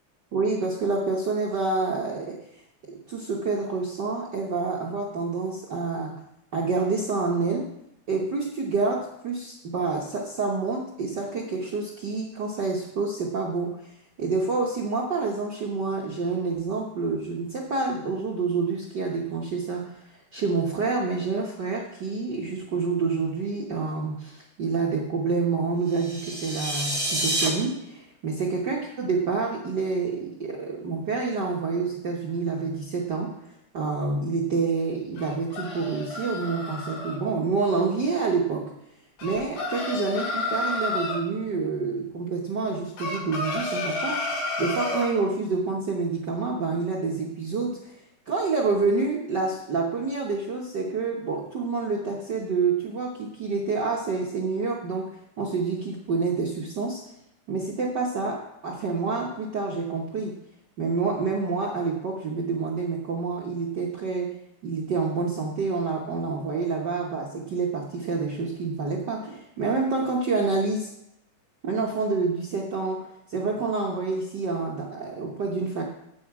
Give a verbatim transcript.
Oui, parce que la personne, elle va, tout ce qu'elle ressent, elle va avoir tendance à, à garder ça en elle. Et plus tu gardes, plus bah, ça, ça monte et ça crée quelque chose qui, quand ça explose, c'est pas beau. Et des fois aussi, moi, par exemple, chez moi, j'ai un exemple, je ne sais pas au jour d'aujourd'hui ce qui a déclenché ça chez mon frère, mais j'ai un frère qui, jusqu'au jour d'aujourd'hui, euh, il a des problèmes, on nous a dit que c'est la schizophrénie, mais c'est quelqu'un qui, au départ, il est, euh, mon père, il l'a envoyé aux États-Unis, il avait dix-sept ans. Euh, il était, il avait tout pour réussir, mais on pensait que bon, nous on l'enviait à l'époque. Mais quelques années plus tard, il est revenu euh, complètement à juste titre de lui, ça va pas. Des fois, quand il refuse de prendre ses médicaments, ben, il a des épisodes. Quand il est revenu, la, la première des choses, c'est que bon, tout le monde le taxait de, tu vois, qu'il était, ah, c'est New York, donc on se dit qu'il prenait des substances. Mais c'était pas ça. Enfin, moi, plus tard, j'ai compris. Mais moi, même moi, à l'époque, je me demandais, mais comment il était très, il était en bonne santé, on l'a on l'a envoyé là-bas, bah, c'est qu'il est parti faire des choses qu'il ne fallait pas. Mais en même temps, quand tu analyses un enfant de dix-sept ans, c'est vrai qu'on l'a envoyé ici en- dans- auprès d'une fac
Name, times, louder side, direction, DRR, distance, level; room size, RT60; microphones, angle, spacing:
voice 1, 0.3-2.4 2.9-6.2 6.5-7.7 8.1-20.0 20.3-33.3 33.7-38.7 39.2-44.3 44.6-55.1 55.4-57.0 57.5-60.4 60.8-64.4 64.6-70.9 71.6-75.8, right 4 dB, 75° right, -2 dB, 0.9 m, -28 dB
sound 1, 25.9-27.5, right 1 dB, 15° right, 1.9 m, -28 dB
sound 2, 35.2-37.2 39.2-41.2 43.0-45.1, left 2 dB, 85° left, 3.6 m, -30 dB
12.0 x 8.5 x 4.8 m, 0.79 s
omnidirectional pair, 3.7 m